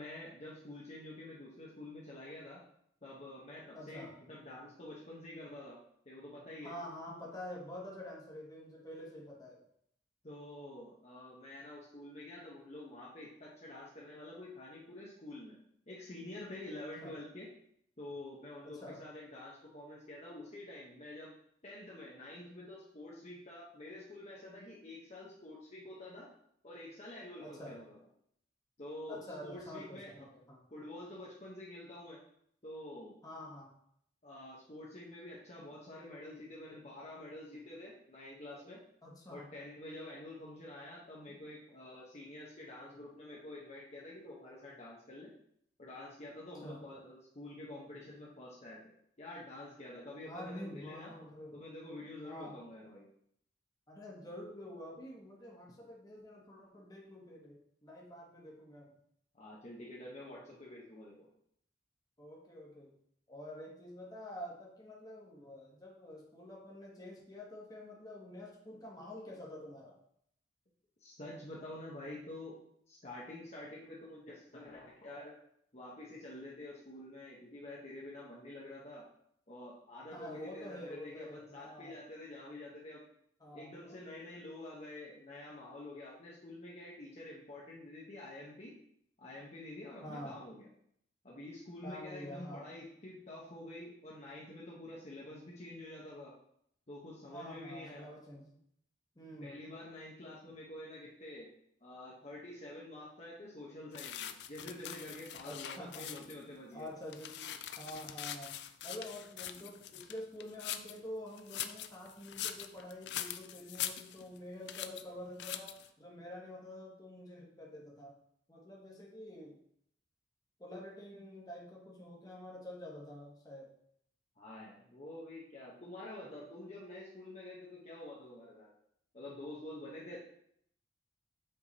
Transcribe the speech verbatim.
मैं जब school change होके मैं दूसरे स्कूल में चला गया था, तब मैं तब से अच्छा। मतलब डांस तो बचपन से ही करता था, तेरे को तो पता ही है। हाँ हाँ पता है, बहुत अच्छा डांसर है, तो मुझे पहले से ही पता है। तो अ, मैं ना उस स्कूल में गया, तब उन लोग वहां पे इतना अच्छा डांस करने वाला कोई था नहीं पूरे स्कूल में। एक सीनियर थे इलेवन अच्छा। ट्वेल्थ के। तो मैं उन लोग अच्छा। के साथ एक डांस परफॉर्मेंस किया था उसी टाइम मैं जब टेंथ में, नाइन्थ में तो स्पोर्ट्स वीक था मेरे स्कूल में। ऐसा था कि एक साल स्पोर्ट्स वीक होता था और एक साल एनुअल अच्छा। फंक्शन होता था। तो अच्छा अच्छा, स्पोर्ट्स समझ वीक गया में समझ गया, हाँ। फुटबॉल तो बचपन से खेलता हूँ मैं। तो हाँ हाँ। स्पोर्ट्स वीक में भी अच्छा बहुत सारे मेडल जीते मैंने, बारह मेडल्स जीते थे नाइन्थ क्लास में। अच्छा। और टेंथ में जब एनुअल फंक्शन आया, तब मेरे को एक सीनियर्स के डांस ग्रुप ने मेरे को इनवाइट किया था कि तो हमारे साथ डांस कर ले। और डांस किया था तो हम अच्छा। लोग स्कूल के कंपटीशन में फर्स्ट आए थे। क्या डांस किया था, कभी हाँ अपन अगर नहीं, मिले बहुत ना तो मतलब। मैं देखो वीडियो जरूर हाँ। बताऊंगा यार भाई। अरे जरूर दूंगा, अभी मुझे व्हाट्सएप पे भेज देना, थोड़ा सा देख लूँ पहले, लाइव बाद में देखूंगा। हाँ चल ठीक है डन, मैं व्हाट्सएप पे भेज दूंगा देखो। Okay okay. और एक चीज बता, तब की मतलब जब स्कूल अपन ने चेंज किया तो फिर मतलब नया स्कूल का माहौल कैसा था तुम्हारा? सच बताओ ना भाई, तो स्टार्टिंग स्टार्टिंग में तो मुझे ऐसा लग रहा है कि यार वापिस ही चल लेते हैं स्कूल में, क्योंकि भाई तेरे बिना मन नहीं लग रहा था। और आदत हो हाँ गई थी वो तेरे तो साथ है, वो रहने की, तो है, अपन साथ भी हाँ। जाते थे जहां भी जाते थे। अब हाँ एकदम से नए नए लोग आ गए, नया माहौल हो गया। अपने स्कूल में क्या है, टीचर इंपॉर्टेंट दे दी थी, आईएमपी आईएमपी दे दिया और अपना काम हाँ। हो गया। अभी स्कूल में काम क्या हो है, गया, एकदम हाँ। पढ़ाई इतनी टफ हो गई, और नाइन्थ में तो पूरा सिलेबस भी चेंज हो जाता था, तो कुछ समझ हाँ में भी हाँ, नहीं आया। Syllabus change. हम्म। पहली बार नाइन्थ क्लास में मेरे को है ना कितने थर्टी सेवन मार्क्स आए थे सोशल साइंस में, जैसे तैसे करके पास हुआ अच्छा। था, फेल होते होते बच गया था। अच्छा जी। हाँ हाँ। मतलब और जो पिछले स्कूल में हम थे तो हम लोगों ने साथ मिलकर जो पढ़ाई की, जो करनी होती तो मैं हेल्प कर करवा देता था, जो मेरा नहीं होता था तो मुझे हेल्प कर देता था। मतलब जैसे कि कोलाबरेटिंग टाइप का कुछ हो गया, हमारा चल जाता था शायद। हाँ यार वो भी क्या, तुम्हारा बताओ, तुम जब नए स्कूल में गए थे तो क्या हुआ था तुम्हारे साथ, मतलब दोस्त वोस्त बने थे?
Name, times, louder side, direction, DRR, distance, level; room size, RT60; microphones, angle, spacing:
voice 1, 0.0-2.6 3.0-5.8 6.0-6.7 10.2-15.6 15.9-17.5 18.0-21.3 21.6-26.3 26.6-28.0 28.8-30.1 30.7-32.2 32.6-33.1 34.2-38.8 39.3-45.3 45.8-51.1 51.5-53.0 59.3-61.3 71.0-72.6 72.9-75.3 75.7-79.0 79.5-83.0 83.5-88.7 89.2-90.7 91.2-96.3 96.9-98.1 99.4-101.5 101.8-106.9 124.4-128.7 129.1-130.2, left 1 dB, 40° left, -5 dB, 1.2 m, -48 dB
voice 2, 3.7-4.1 6.6-9.6 17.0-17.2 18.6-19.1 27.4-27.8 29.1-30.6 33.2-33.7 39.0-39.5 46.6-46.8 50.2-51.6 52.2-52.6 53.9-58.9 62.2-62.9 63.3-69.9 80.1-82.0 83.4-84.0 85.1-85.2 90.0-90.4 91.8-92.7 97.3-98.5 99.1-99.5 105.4-106.2 106.7-108.6 108.8-118.1 118.5-119.6 120.6-123.7 130.1-130.2, left 1 dB, 20° left, -3 dB, 1.5 m, -48 dB
sound 1, 103.9-106.5 106.9-111.0 111.4-114.4 114.7-115.0 115.4-115.9, left 11 dB, 70° left, 0.4 m, -43 dB
7.7 x 3.8 x 4.2 m, 0.70 s
head